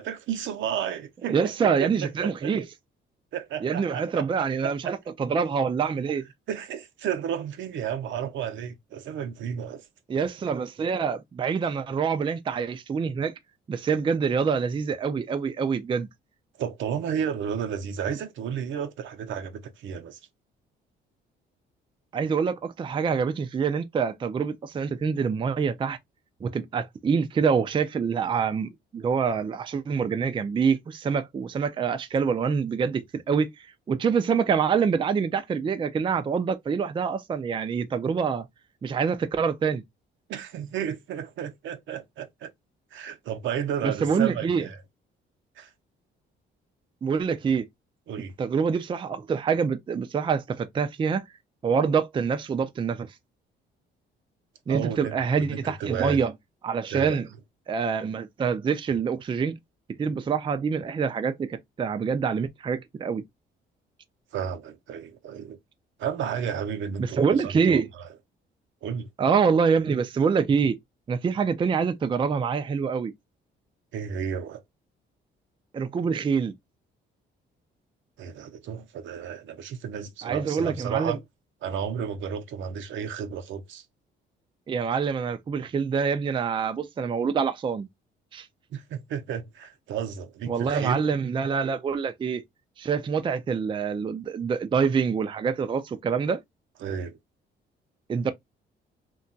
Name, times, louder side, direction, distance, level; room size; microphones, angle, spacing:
voice 1, 0.0-1.4 1.8-1.9 2.2-2.5 3.3-5.0 6.5-9.9 16.6-20.2 40.3-42.5 42.9-44.8 45.6-45.7 48.1-48.3 54.7-56.2 56.9-57.2 64.3-65.6 66.0-67.8 68.8-69.1 73.9-74.6 78.2-81.2 81.6-83.8 88.7-91.1 96.8-97.2, right 8 dB, 70° right, 0.6 m, -32 dB
voice 2, 1.3-2.7 3.6-6.2 10.1-13.3 13.7-16.1 22.1-26.0 26.4-38.5 38.8-39.8 43.8-44.7 47.0-47.7 48.4-51.3 51.6-53.1 54.7-56.3 56.6-57.3 57.7-59.6 60.0-63.2 67.0-67.9 69.2-70.8 71.1-73.1 75.7-76.5 80.2-81.2 84.7-87.9 88.3-88.5 90.5-92.4 92.8-96.4 98.1-98.3, right 6 dB, 25° right, 0.3 m, -26 dB
2.9 x 2.2 x 2.5 m
cardioid pair, 90°, 20 cm